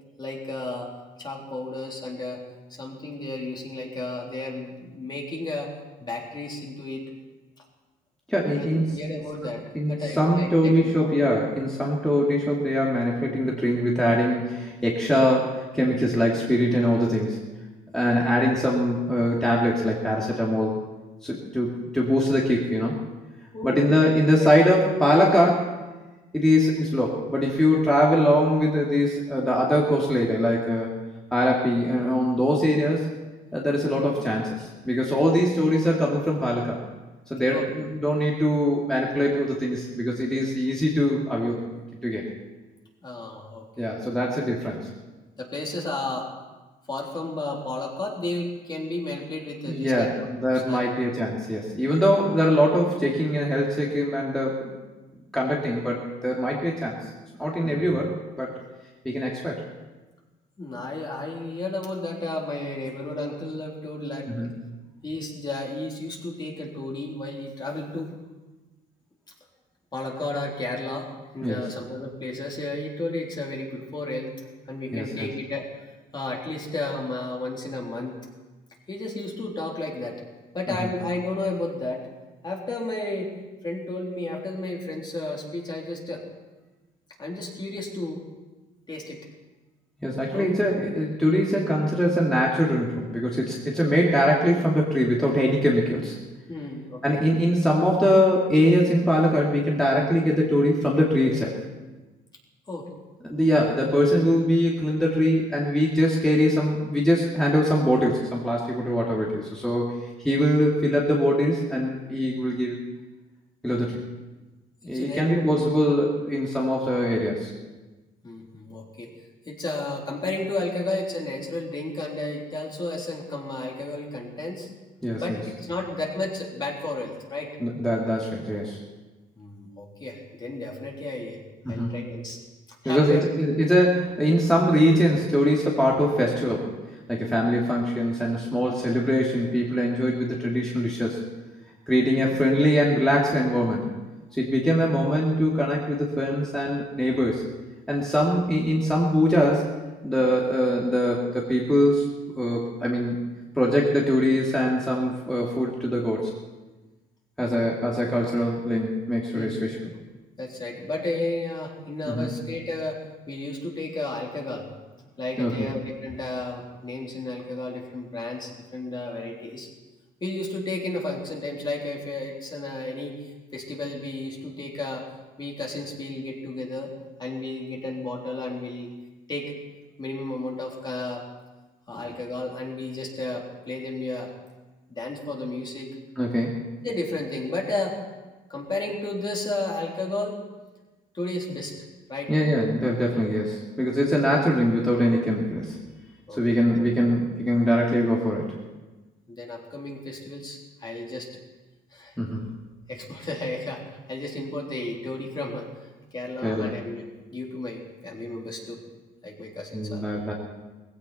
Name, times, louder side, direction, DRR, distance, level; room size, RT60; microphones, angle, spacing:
voice 1, 0.2-0.9 1.2-2.4 2.7-5.7 6.0-7.0 8.6-11.1 18.2-18.3 23.5-23.9 24.4-24.5 37.5-37.7 43.0-43.9 45.4-46.3 46.9-50.3 50.5-50.8 57.6-58.0 60.6-64.3 65.0-68.1 69.9-74.3 74.7-75.7 76.1-78.2 78.9-80.2 80.5-82.0 82.4-83.3 83.6-86.2 87.2-88.2 88.9-89.2 90.3-90.8 96.5-97.2 102.7-102.9 110.3-110.4 114.8-115.7 118.2-119.1 119.5-124.7 125.2-127.5 129.4-131.4 131.7-132.4 132.8-133.3 142.0-142.4 157.4-157.6 159.3-159.7 160.4-164.7 165.2-169.7 170.2-175.1 175.4-176.9 177.2-178.9 179.3-179.5 180.0-181.3 181.9-184.3 184.9-185.9 186.8-188.0 188.5-190.4 191.1-191.8 192.1-192.3 196.3-196.6 199.3-201.3 201.9-202.2 202.9-205.7 206.1-208.8 209.2-210.1, left 2 dB, 25° left, -1 dB, 3.5 m, -33 dB
voice 2, 8.3-9.0 9.7-17.5 17.9-20.8 21.2-22.9 23.6-25.8 26.3-30.9 31.3-33.1 33.5-36.8 37.3-41.6 42.0-42.3 43.8-44.9 49.6-54.7 55.3-57.1 57.4-58.5 59.0-59.6 64.3-64.6 71.4-71.7 74.9-75.3 80.7-80.9 90.0-96.2 97.0-101.6 103.2-109.9 110.2-112.8 113.6-114.0 114.9-117.5 125.0-125.5 127.6-128.8 131.6-132.0 132.8-136.7 137.1-141.2 141.9-143.9 144.3-147.4 147.9-149.7 150.0-152.1 152.4-153.1 153.6-156.3 157.4-159.9 162.1-162.3 165.4-165.8 181.9-182.2 186.2-186.7 192.3-195.8 196.4-198.5 202.2-202.5 206.4-206.7 209.7-210.3, equal, 5° left, -4 dB, 2.4 m, -23 dB
18.0 x 16.5 x 4.3 m, 1.2 s
cardioid pair, 110°, 17 cm